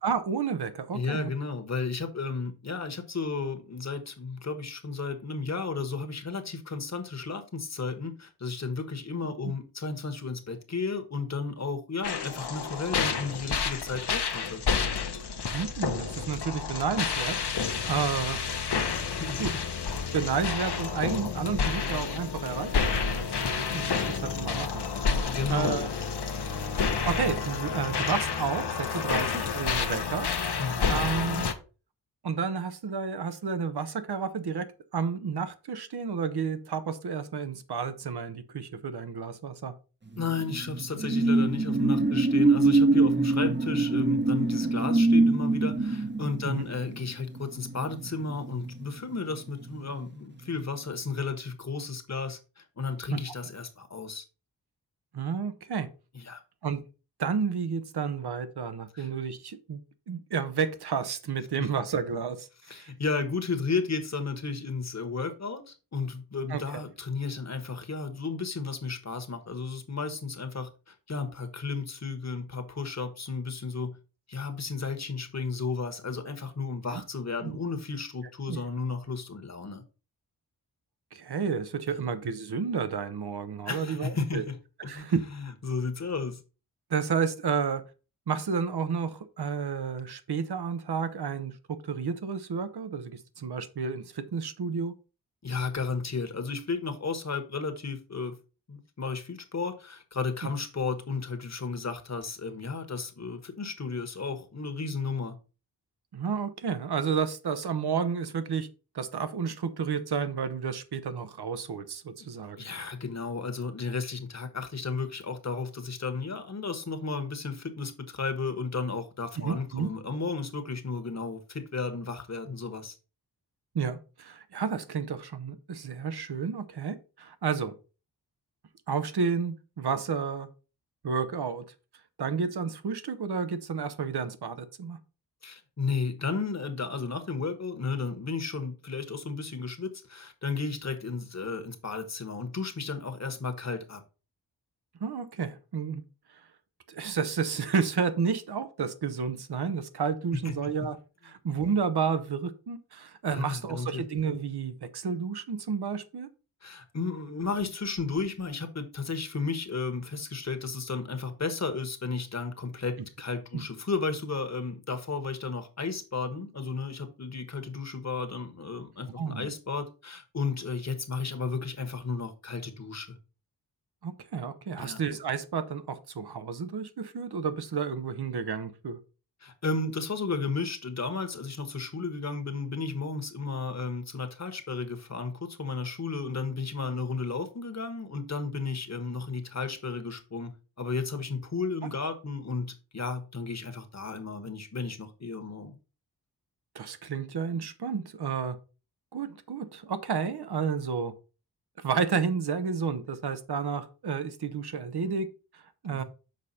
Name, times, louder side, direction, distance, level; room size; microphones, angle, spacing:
voice 1, 0.0-1.3 15.5-17.4 17.8-18.6 19.4-19.5 20.1-24.8 25.2-25.9 27.0-30.6 30.9-31.5 32.2-34.7 34.9-39.7 46.4-46.6 53.1-53.2 55.1-55.9 56.6-56.8 57.2-59.8 60.1-62.9 66.5-66.8 76.9-77.0 77.4-77.6 78.5-78.6 81.1-84.4 84.9-85.2 86.9-87.8 88.3-94.9 100.4-100.5 106.1-108.7 108.9-112.7 119.4-119.9 123.7-127.7 128.9-130.5 131.0-131.6 132.2-135.0 145.0-146.0 146.9-151.0 151.2-156.3 163.5-163.6 169.2-169.5 174.0-179.0 196.7-198.6 199.1-201.1 201.8-205.3 205.5-206.0, right 6 dB, 75° right, 0.9 m, -31 dB
voice 2, 0.9-14.6 19.1-19.5 25.2-25.8 30.6-31.1 40.2-54.2 56.1-56.4 58.9-59.1 61.6-61.7 62.7-74.0 74.3-79.8 81.9-82.0 83.6-84.6 84.9-85.0 85.3-86.4 95.4-98.4 98.7-105.4 112.6-123.0 135.4-144.0 150.3-150.7 153.3-154.0 156.6-173.2 174.7-175.0 179.4-190.5 190.8-195.7 205.9-206.0, left 4 dB, 40° left, 1.2 m, -33 dB
sound 1, 12.0-31.5, left 6 dB, 85° left, 1.0 m, -30 dB
sound 2, 40.1-49.1 49.5-49.7, right 3 dB, 25° right, 0.9 m, -24 dB
6.5 x 5.0 x 4.1 m
wide cardioid pair, 80°, 40 cm